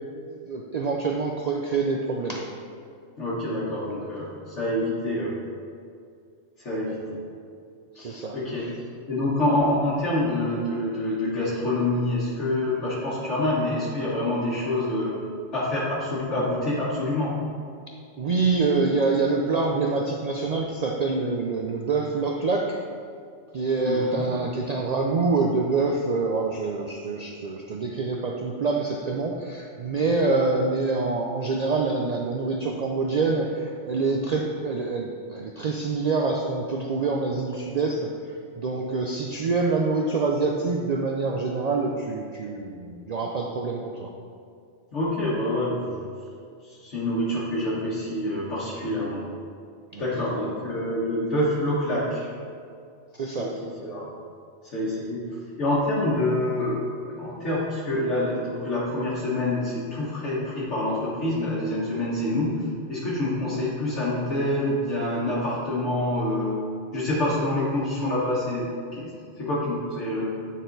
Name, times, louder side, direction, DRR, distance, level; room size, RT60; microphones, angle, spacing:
voice 1, 0.5-2.5 8.0-8.7 18.2-22.8 23.5-38.1 38.6-44.1 49.9-50.4 53.2-53.6, right 3 dB, 85° right, 1 dB, 0.3 m, -26 dB
voice 2, 3.2-5.3 6.6-7.0 8.0-8.7 9.1-15.1 15.5-17.3 23.8-24.3 44.9-46.0 46.6-49.2 50.0-52.3 53.4-54.1 54.7-55.2 55.6-62.5 62.9-66.6 66.9-69.1 69.4-70.4, left 1 dB, 70° left, -8 dB, 1.5 m, -26 dB
9.1 x 4.2 x 3.8 m, 2.3 s
omnidirectional pair, 1.3 m